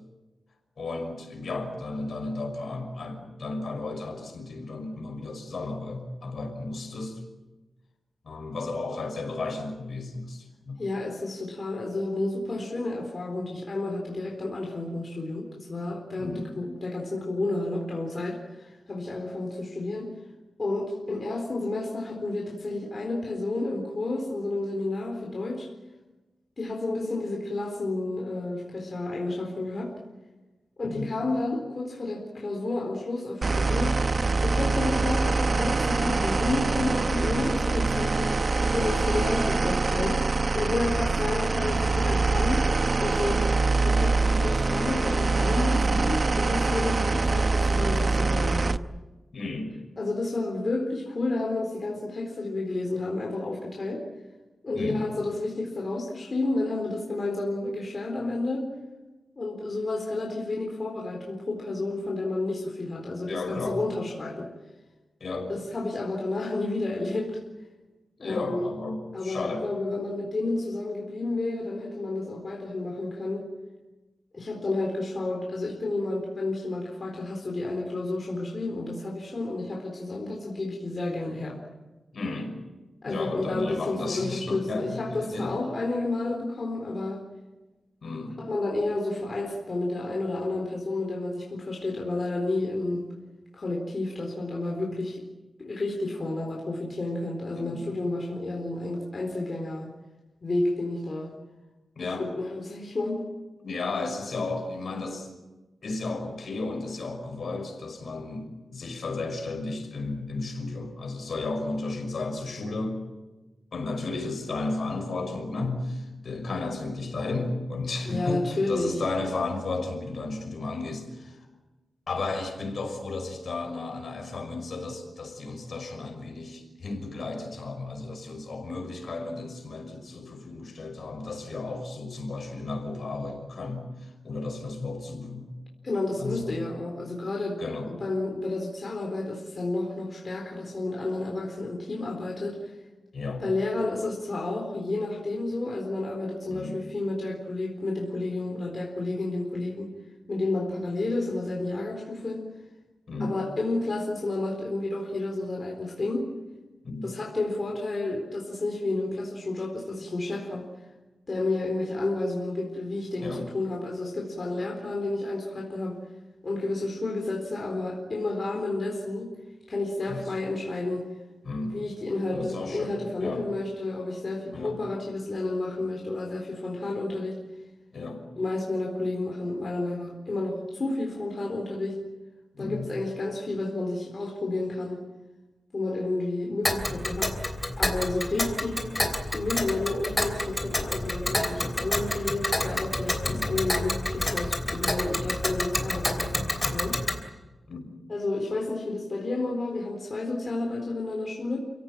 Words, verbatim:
Und ja, dann, dann, ein paar, ein, dann ein paar Leute hattest, mit denen du dann immer wieder zusammenarbeiten musstest, ähm, was aber auch halt sehr bereichernd gewesen ist. Ne? Ja, es ist total, also eine super schöne Erfahrung, die ich einmal hatte direkt am Anfang vom Studium. Das war während der Mhm. Co- der ganzen Corona-Lockdown-Zeit, habe ich angefangen zu studieren. Und im ersten Semester hatten wir tatsächlich eine Person im Kurs in so einem Seminar für Deutsch, die hat so ein bisschen diese Klassensprecher-Eigenschaften gehabt. Und die Mhm. kam dann kurz vor der Klausur am Schluss auf mich zu und hat dann gesagt, weißt du, wir sind jemand, die irgendwas verzeichnet, für die für die Einzelproduktion. Wir will einfach sagen, dass ich das gut kann. Also, ich habe dich damit verstanden und deswegen habe ich Zeit, das zusammenzuarbeiten. Mhm. Also, das war wirklich cool. Da haben wir uns die ganzen Texte, die wir gelesen haben, einfach aufgeteilt. Und jeder hat so Mhm. das Wichtigste rausgeschrieben. Dann haben wir das gemeinsam geshared am Ende. Und so war es relativ wenig Vorbereitung pro Person, von der man nicht so viel hat. Also das Ja, ganze klar. Runterschreiben. Ja, Das habe ich aber danach nie wieder erlebt. ja, Ähm, aber aber ich schade. glaube, wenn man mit denen zusammen geblieben wäre, dann hätte man das auch weiterhin machen können. Ich habe dann halt geschaut, also ich bin jemand, wenn mich jemand gefragt hat, hast du die eine Klausur schon geschrieben? Und das habe ich schon und ich habe eine Zusammenfassung, gebe ich die sehr gerne her. Mhm. Ja, Einfach um Gott, da ein andere bisschen machen zu das nicht so. unterstützen. Ich habe das zwar Ja. auch einige Male bekommen, aber hat Mhm. man dann eher so vereinzelt mal mit der einen oder anderen Person, mit der man sich gut versteht, aber leider nie im Kollektiv, dass man da mal wirklich richtig voneinander profitieren könnte. Also mein Mhm. Studium war schon eher so ein Einz- Einzelgängerweg, den ich da Ja. gefunden habe, sag ich mal. Ja, es ist ja auch, ich meine, das ist ja auch okay und ist ja auch gewollt, dass man sich verselbstständigt im, im Studium. Also es soll ja auch ein Unterschied sein zur Schule. Und natürlich ist es deine Verantwortung, ne? Der- Keiner zwingt dich dahin. Und Ja, das ist natürlich. deine Verantwortung, wie du dein Studium angehst. Aber ich bin doch froh, dass ich da an der, an der F H Münster, dass, dass die uns da schon ein wenig hinbegleitet haben. Also, dass sie uns auch Möglichkeiten und Instrumente zur Verfügung gestellt haben, dass wir auch so zum Beispiel in einer Gruppe arbeiten können oder dass wir das überhaupt suchen. Genau, das müsst ihr Also, ja auch. Also gerade genau. beim, bei der Sozialarbeit ist es ja noch, noch stärker, dass man mit anderen Erwachsenen im Team arbeitet. Ja. Bei Lehrern ist es zwar auch je nachdem so, also man arbeitet zum Beispiel Mhm. viel mit der Kolleg mit dem Kollegen oder der Kollegin, dem Kollegen, mit dem man parallel ist, in derselben Jahrgangsstufe. Aber Mhm. im Klassenzimmer macht irgendwie doch jeder so sein eigenes Ding. Das Mhm. hat den Vorteil, dass es nicht wie in einem klassischen Job ist, dass ich einen Chef habe, der mir irgendwelche Anweisungen gibt, wie ich Dinge zu Ja. tun habe. Also es gibt zwar einen Lehrplan, den ich einzuhalten habe und gewisse Schulgesetze, aber im Rahmen dessen kann ich sehr frei Das, entscheiden, wie ich mhm. die Das ist Inhalte, auch Inhalte schön. vermitteln Ja. möchte, ob ich sehr viel Ja. kooperatives Lernen machen möchte oder sehr viel Frontalunterricht. Ja. Die meisten meiner Kollegen machen meiner Meinung nach immer noch zu viel Frontalunterricht. Da gibt es Mhm. eigentlich ganz viel, was man sich ausprobieren kann, wo man irgendwie Möglichkeiten hat. Aber so richtig miteinander Unterricht funktioniert also bei mir eigentlich aus anderen Kollegen. Es wäre auch vielleicht ganz angenehm, das mal zu probieren und das in der Sozialarbeit auch aufzubauen. Mhm. Also ich weiß nicht, wie das bei dir immer war. Wir haben zwei Sozialarbeiterinnen an der Schule.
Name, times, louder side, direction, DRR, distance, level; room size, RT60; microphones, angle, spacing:
voice 1, 0.8-7.2 8.2-10.8 16.2-16.5 30.8-31.2 46.9-47.3 49.3-49.8 54.7-55.1 63.3-63.8 65.2-65.6 68.2-69.7 82.1-82.6 83.1-85.6 88.0-88.4 97.6-97.9 102.0-102.3 103.6-105.3 105.8-113.0 113.7-121.5 122.1-135.5 136.2-136.6 137.6-137.9 143.1-143.4 146.5-146.9 153.1-153.3 156.8-157.0 163.2-163.5 170.1-170.2 171.4-171.8 172.3-173.6 174.5-174.8 177.9-178.3 182.5-182.9 193.3-193.5 197.7-197.9, left 3 dB, 55° left, 4 dB, 5.9 m, -33 dB
voice 2, 10.8-20.2 20.6-25.7 26.6-29.9 30.8-34.0 34.4-38.4 38.7-42.7 43.0-43.5 43.8-48.8 50.0-54.1 54.6-58.7 59.4-64.5 65.5-67.4 68.2-68.6 69.1-73.5 74.3-81.6 83.0-87.2 88.4-93.1 93.5-95.2 95.6-99.9 100.4-101.4 102.0-103.3 118.1-118.9 135.8-137.6 137.9-142.7 143.4-149.9 150.3-152.5 153.2-156.3 157.0-160.7 161.3-166.0 166.4-169.3 169.7-171.1 171.7-177.4 178.4-182.0 182.6-185.0 185.7-188.9 189.3-197.0 198.1-201.6, left 2 dB, 35° left, 0 dB, 4.1 m, -31 dB
Waves Gone Bad, 33.4-48.8, right 3 dB, 35° right, 0.8 m, -24 dB
Tick, 186.6-197.2, left 1 dB, 10° left, 3.3 m, -29 dB
29.5 x 17.0 x 9.1 m, 1.1 s
wide cardioid pair, 150°, 0 cm